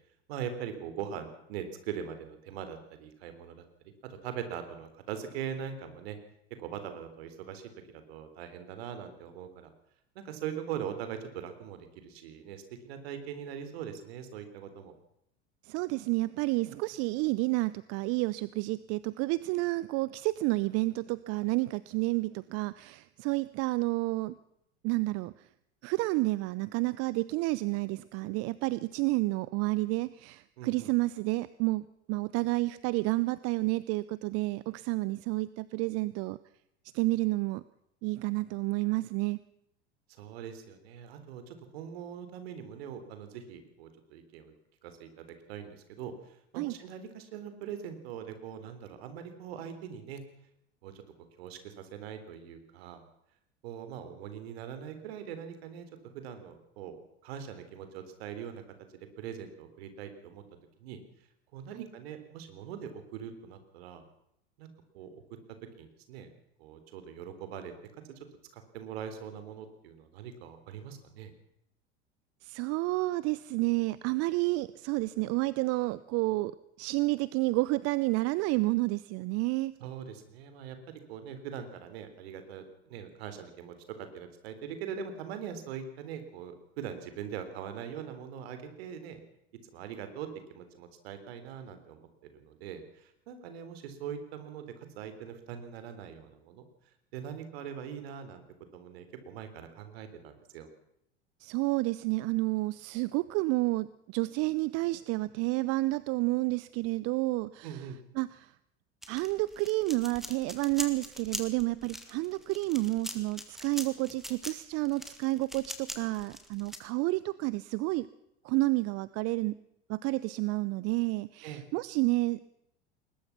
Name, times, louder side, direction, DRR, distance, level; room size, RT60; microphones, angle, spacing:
voice 1, 0.3-3.6 4.0-6.2 6.6-7.6 7.9-9.7 10.2-14.9 30.6-30.9 40.2-44.5 44.8-50.2 50.8-51.0 51.4-53.0 53.6-55.9 56.1-58.6 58.9-60.4 60.8-61.0 61.5-64.0 64.6-64.7 64.9-65.2 65.8-66.3 66.6-67.7 68.1-68.3 68.5-71.3 79.8-80.8 81.1-89.2 89.7-96.6 97.1-98.4 98.7-100.7 107.6-108.0 121.4-121.6, right 8 dB, 65° right, 9 dB, 3.8 m, -42 dB
voice 2, 15.6-24.3 24.8-25.5 25.8-36.4 36.9-37.6 38.0-39.4 46.6-46.7 61.8-61.9 72.4-79.7 101.4-107.9 108.2-108.5 109.1-118.1 118.4-119.5 119.9-122.4, right 22 dB, 45° right, 18 dB, 0.7 m, -30 dB
sound 1, 109.0-116.8, equal, ahead, 3.2 m, -42 dB
21.5 x 20.5 x 6.0 m, 0.77 s
hypercardioid pair, 80°, 33 cm